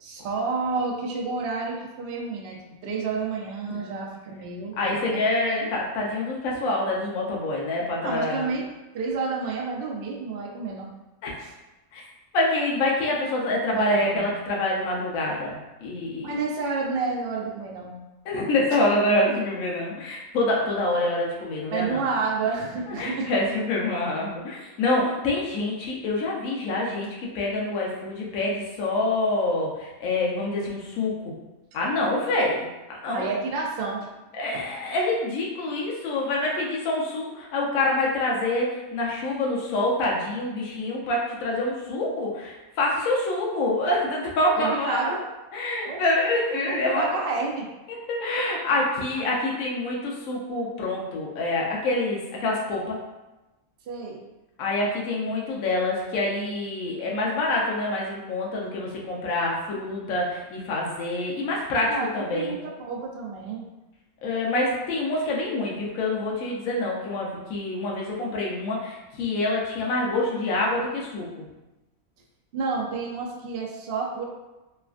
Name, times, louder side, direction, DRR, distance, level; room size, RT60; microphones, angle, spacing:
voice 1, 0.0-5.2 5.5-5.7 8.0-8.6 8.9-10.9 11.4-11.5 13.7-14.4 16.2-17.9 21.7-23.3 33.1-34.1 34.5-34.7 44.6-45.2 45.8-46.0 46.7-47.7 49.2-49.3 53.9-54.2 61.8-63.6 72.5-74.2, right 4 dB, 70° right, -2 dB, 0.6 m, -30 dB
voice 2, 4.8-8.4 11.2-11.4 11.9-12.0 12.3-16.4 18.3-22.1 23.0-27.1 27.3-31.3 31.7-33.3 34.4-45.1 45.5-47.1 48.1-53.0 54.6-62.5 64.2-71.3, left 2 dB, 70° left, -2 dB, 1.0 m, -26 dB
3.2 x 2.3 x 2.4 m, 1.0 s
omnidirectional pair, 1.5 m